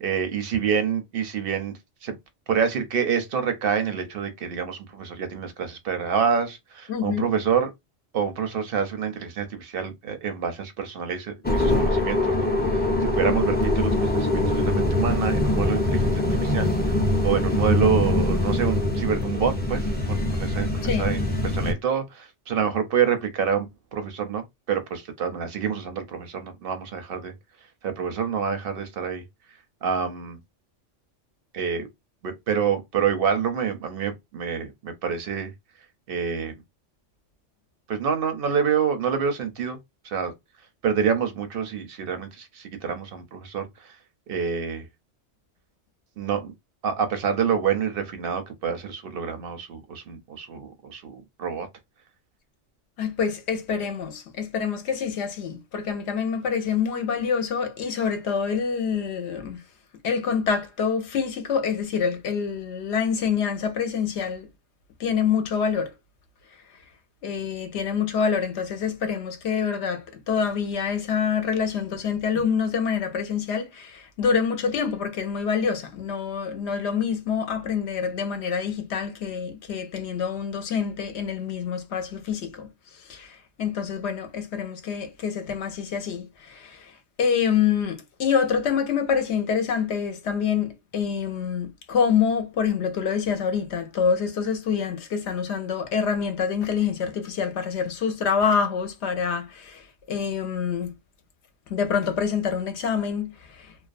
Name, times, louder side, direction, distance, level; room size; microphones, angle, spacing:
voice 1, 0.0-2.2 2.5-7.7 8.1-17.0 17.2-27.3 27.8-29.2 29.8-30.4 31.5-31.9 32.2-35.5 36.1-36.5 37.9-39.8 40.0-40.3 40.8-44.0 44.3-44.9 46.2-46.5 46.8-51.7, right 7 dB, 60° right, 0.7 m, -27 dB
voice 2, 6.9-7.3 20.8-21.1 53.0-59.6 60.0-64.5 65.0-65.9 67.2-82.7 83.1-86.9 87.2-99.8 100.1-100.9 101.7-103.3, left 6 dB, 70° left, 0.8 m, -26 dB
sound 1, 11.4-21.7, left 1 dB, 15° left, 0.4 m, -23 dB
2.4 x 2.1 x 2.4 m
omnidirectional pair, 1.2 m